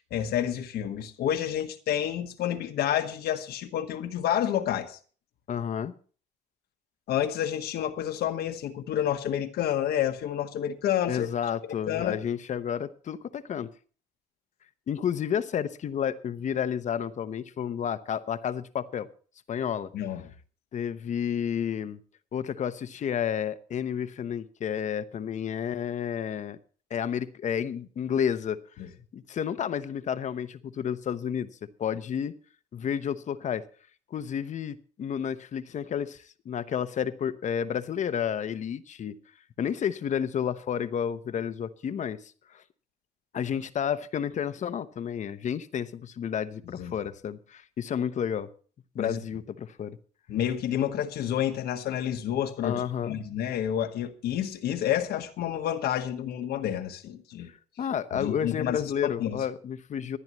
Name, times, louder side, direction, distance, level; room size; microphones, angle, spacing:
voice 1, 0.1-5.0 7.1-11.3 11.9-12.2 19.9-20.2 28.8-28.9 46.8-46.9 49.0-49.2 50.3-57.5 58.1-59.4, left 10 dB, 70° left, 1.3 m, -29 dB
voice 2, 5.5-5.9 11.1-13.7 14.9-19.1 19.5-19.9 20.7-22.0 22.3-26.6 26.9-28.6 29.1-31.5 31.8-32.3 32.7-33.6 34.1-39.1 39.6-42.2 42.5-42.6 43.3-48.5 48.9-50.0 52.6-53.2 57.8-60.2, left 8 dB, 45° left, 0.9 m, -31 dB
26.0 x 9.6 x 3.1 m
cardioid pair, 110°, 17 cm